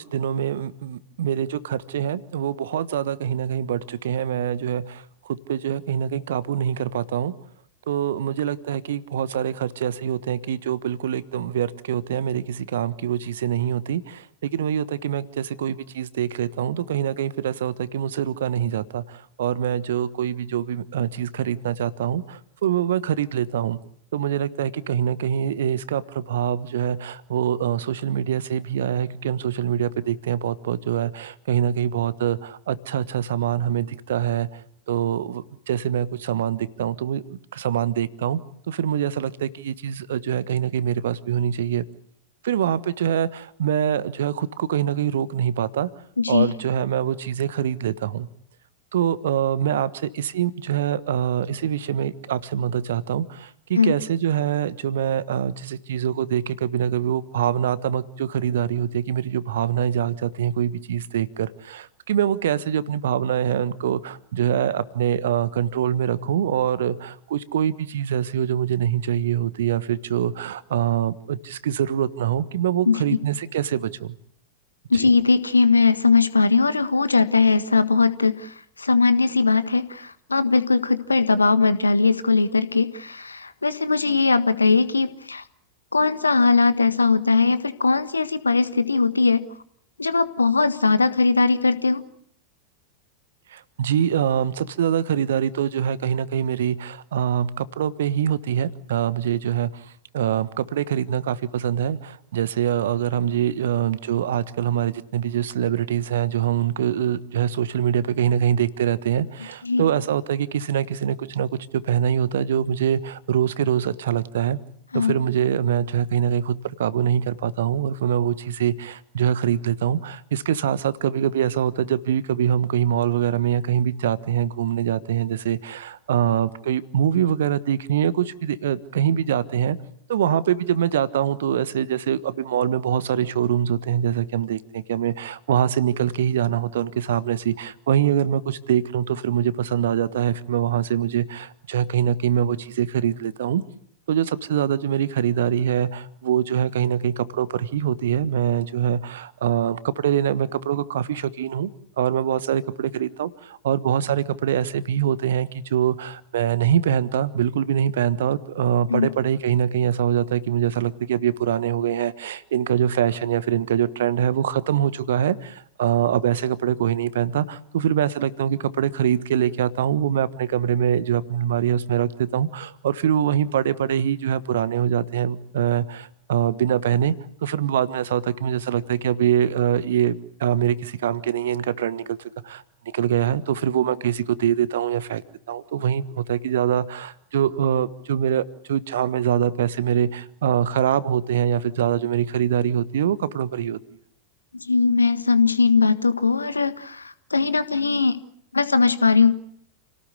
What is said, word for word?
दिनों में मेरे जो खर्चे हैं वो बहुत ज़्यादा कहीं न कहीं बढ़ चुके हैं। मैं जो है खुद पे जो है कहीं न कहीं काबू नहीं कर पाता हूँ। तो मुझे लगता है कि बहुत सारे खर्चे ऐसे ही होते हैं कि जो बिल्कुल एकदम व्यर्थ के होते हैं, मेरे किसी काम की वो चीज़ें नहीं होती। लेकिन वही होता है कि मैं जैसे कोई भी चीज़ देख लेता हूँ तो कहीं न कहीं फिर ऐसा होता है कि मुझसे रुका नहीं जाता और मैं जो कोई भी जो भी अ, चीज़ खरीदना चाहता हूँ, फिर वो मैं खरीद लेता हूँ। तो मुझे लगता है कि कहीं न कहीं ए इसका प्रभाव जो है वो अ, सोशल मीडिया से भी आया है क्योंकि हम सोशल मीडिया पे देखते हैं बहुत-बहुत जो है कहीं न कहीं बहुत अच्छा-अच्छा सामान हमें दिखता है। तो व जैसे मैं कुछ सामान देखता हूँ तो वो सामान देखता हूँ तो फिर मुझे ऐसा लगता है कि ये चीज़ अ, जो है कहीं न कहीं मेरे पास भी होनी चाहिए। फिर वहाँ पे जो है मैं जो है खुद को कहीं न कहीं रोक नहीं पाता जी। और जो है मैं वो चीज़ें खरीद लेता हूँ। तो अ, मैं आपसे इसी जो है अ, इसी विषय में आपसे मदद चाहता हूँ कि हुँ। कैसे जो है जो मैं अ, जैसे चीज़ों को देख के कभी न कभी वो भावनात्मक जो खरीदारी होती है कि मेरी जो भावनाएँ जाग जाती हैं कोई भी चीज़ देखकर, कि मैं वो कैसे जो अपनी भावनाएँ हैं उनको जो है अपने अ, कंट्रोल में रखूँ और कुछ कोई भी चीज़ ऐसी हो जो मुझे नहीं चाहिए होती या फिर जो अ, जिसकी ज़रूरत ना हो कि मैं वो जी। खरीदने से कैसे बचूँ? जी। जी, देखिए मैं समझ पा रही हूँ और हो जाता है ऐसा, बहुत सामान्य-सी बात है। आप बिल्कुल खुद पर दबाव मत डालिए इसको लेकर के। वैसे मुझे ये आप बताइए कि कौन-सा हालात ऐसा होता है या फिर कौन-सी ऐसी परिस्थिति होती है, जब आप बहुत ज़्यादा खरीदारी करते हो? जी अ, सबसे ज़्यादा खरीदारी तो जो है कहीं न कहीं मेरी अ, कपड़ों पे ही होती है। अ, मुझे जो है अ, कपड़े खरीदना काफ़ी पसंद है। जैसे अ, अगर हम ये अ, जो आजकल हमारे जितने भी जो सेलिब्रिटीज़ हैं, जो हम उनको अ, जो है सोशल मीडिया पे कहीं न कहीं देखते रहते हैं। जी। तो ऐसा होता है कि किसी न किसी ने कुछ न कुछ जो पहना ही होता है, जो मुझे रोज़ के रोज़ अच्छा लगता है। तो हाँ। फिर मुझे मैं जो है कहीं न कहीं खुद पर काबू नहीं कर पाता हूँ और फिर मैं वो चीज़ें जो है खरीद लेता हूँ। इसके साथ-साथ कभी-कभी ऐसा होता है जब भी कभी हम कहीं मॉल वगैरह में या कहीं भी जाते हैं, घूमने जाते हैं जैसे अ, कोई मूवी वगैरह देखनी है या कुछ भी दे अ, कहीं भी जाते हैं, तो वहाँ पे भी जब मैं जाता हूँ तो ऐसे जैसे अभी मॉल में बहुत सारे शोरूम्स होते हैं, जैसा कि हम देखते हैं कि हमें वहाँ से निकल के ही जाना होता है उनके सामने से ही। वहीं अगर मैं कुछ देख लूँ तो फिर मुझे पसंद आ जाता है, फिर मैं वहाँ से मुझे जो है कहीं न कहीं मैं वो चीज़ें खरीद लेता हूँ। तो जो सबसे ज़्यादा जो मेरी खरीदारी है, वो जो है कहीं न कहीं कपड़ों पर ही होती है। मैं जो है अ, कपड़े लेने मैं कपड़ों का काफ़ी शौकीन हूँ और मैं बहुत सारे कपड़े खरीदता हूँ और बहुत सारे कपड़े ऐसे भी होते हैं कि जो मैं नहीं पहनता, बिल्कुल भी नहीं पहनता और अ, हुँ। पड़े-पड़े ही कहीं न कहीं ऐसा हो जाता है कि मुझे ऐसा लगता है कि अब ये पुराने हो गए हैं, इनका जो फ़ैशन या फिर इनका जो ट्रेंड है वो ख़त्म हो चुका है। अ, अब ऐसे कपड़े कोई नहीं पहनता। तो फिर मैं ऐसा लगता हूँ कि कपड़े खरीद के लेके आता हूँ, वो मैं अपने कमरे में जो अपनी अलमारी है उसमें रख देता हूँ और फिर वो वहीं पड़े-पड़े ही जो है पुराने हो जाते हैं अ अ, बिना पहने। तो फिर बाद में ऐसा होता है कि मुझे ऐसा लगता है कि अब ये अ, ये अ, मेरे किसी काम के नहीं है, इनका ट्रेंड निकल चुका निकल गया है, तो फिर वो मैं किसी को दे देता हूँ या फेंक देता हूँ। तो वहीं होता है कि ज़्यादा जो अ, जो मेरा जो जहाँ में ज़्यादा पैसे मेरे अ, खराब होते हैं या फिर ज़्यादा जो मेरी खरीदारी होती है, वो कपड़ों पर ही होती है। जी, मैं समझी इन बातों को और कहीं न कहीं मैं समझ पा रही हूँ।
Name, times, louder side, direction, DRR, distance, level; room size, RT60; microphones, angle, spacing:
voice 1, 0.0-7.3 7.9-23.8 24.1-34.6 34.9-38.4 38.7-41.8 42.4-45.9 46.3-48.3 48.9-74.1 75.0-75.1 93.5-99.7 100.1-114.6 114.9-129.8 130.1-143.6 144.1-151.7 152.0-177.1 177.4-182.6 182.9-185.2 185.5-193.8, right 9 dB, 60° right, 16 dB, 1.3 m, -24 dB
voice 2, 46.2-46.5 53.7-54.0 72.9-73.0 74.9-78.5 78.8-85.4 85.9-89.4 90.0-92.0 109.6-109.8 114.9-115.1 158.9-159.1 194.5-198.2 198.5-199.3, left 4 dB, 80° left, 13 dB, 1.5 m, -19 dB
29.5 x 18.5 x 8.3 m, 0.69 s
figure-of-eight pair, 90°, 0 cm